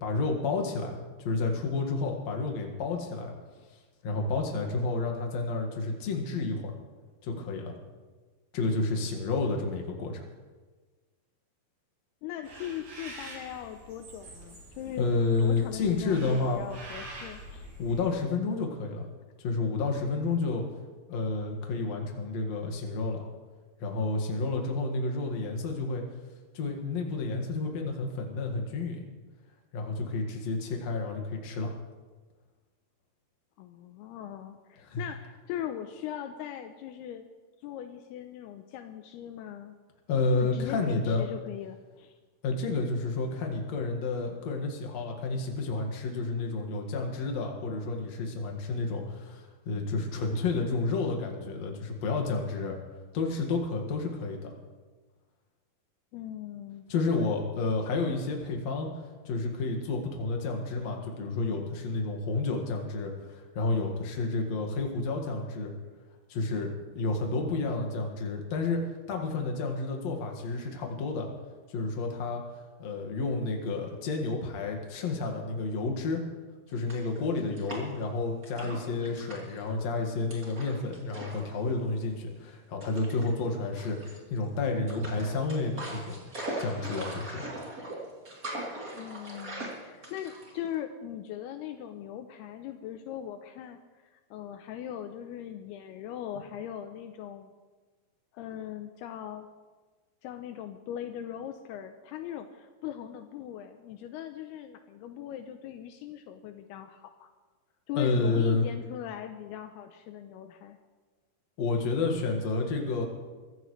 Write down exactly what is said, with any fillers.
把肉包起来，就是在出锅之后把肉给包起来，然后包起来之后让它在那儿就是静置一会儿就可以了。这个就是醒肉的这么一个过程。那静置大概要多久呢？就是呃，静置的话，五到十分钟就可以了，就是五到十分钟就呃可以完成这个醒肉了。然后醒肉了之后，那个肉的颜色就会就会内部的颜色就会变得很粉嫩、很均匀，然后就可以直接切开，然后就可以吃了。哦，那就是我需要再就是做一些那种酱汁吗？呃，看你的就可以了。呃，这个就是说看你个人的个人的喜好了，看你喜不喜欢吃，就是那种有酱汁的，或者说你是喜欢吃那种，呃，就是纯粹的这种肉的感觉的，就是不要酱汁，都是都可都是可以的。嗯，就是我呃还有一些配方，就是可以做不同的酱汁嘛，就比如说有的是那种红酒酱汁，然后有的是这个黑胡椒酱汁。就是有很多不一样的酱汁，但是大部分的酱汁的做法其实是差不多的，就是说它呃用那个煎牛排剩下的那个油脂，就是那个锅里的油，然后加一些水，然后加一些那个面粉，然后和调味的东西进去，然后它就最后做出来是那种带着牛排香味的那种酱汁。嗯，那就是你觉得那种牛排，就比如说我看。嗯，还有就是眼肉，还有那种，嗯，叫叫那种 blade roaster， 它那种不同的部位，你觉得就是哪一个部位就对于新手会比较好啊？就会容易煎出来比较好吃的牛排？呃、我觉得选择这个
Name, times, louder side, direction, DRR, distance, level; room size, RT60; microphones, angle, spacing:
voice 1, 0.0-3.3 4.0-6.7 7.2-7.7 8.5-10.3 15.0-16.6 17.8-19.1 19.4-20.6 21.1-23.2 23.8-26.0 26.5-29.0 29.7-31.7 34.9-35.0 40.1-41.3 42.4-52.7 53.1-54.5 56.9-58.9 59.2-65.7 66.3-66.7 66.9-68.8 69.1-71.3 71.7-72.4 72.8-76.2 76.7-86.2 86.6-87.5 108.0-108.7 111.6-113.0, left 3 dB, 50° left, 2 dB, 2.5 m, -30 dB
voice 2, 12.2-15.1 15.4-17.7 33.6-37.3 37.6-39.7 40.3-42.1 56.1-56.9 88.9-97.5 98.3-99.5 100.2-107.3 107.9-110.8, left 10 dB, 80° left, 7 dB, 2.6 m, -40 dB
sound 1, 12.4-18.1, right 1 dB, 65° right, 7.7 m, -46 dB
sound 2, 76.7-78.1 78.4-79.6 80.3-81.5 81.8-81.9 82.8-83.3 83.8-84.4 84.9-90.7, right 1 dB, 20° right, 3.1 m, -40 dB
24.0 x 15.5 x 3.2 m, 1.4 s
omnidirectional pair, 4.8 m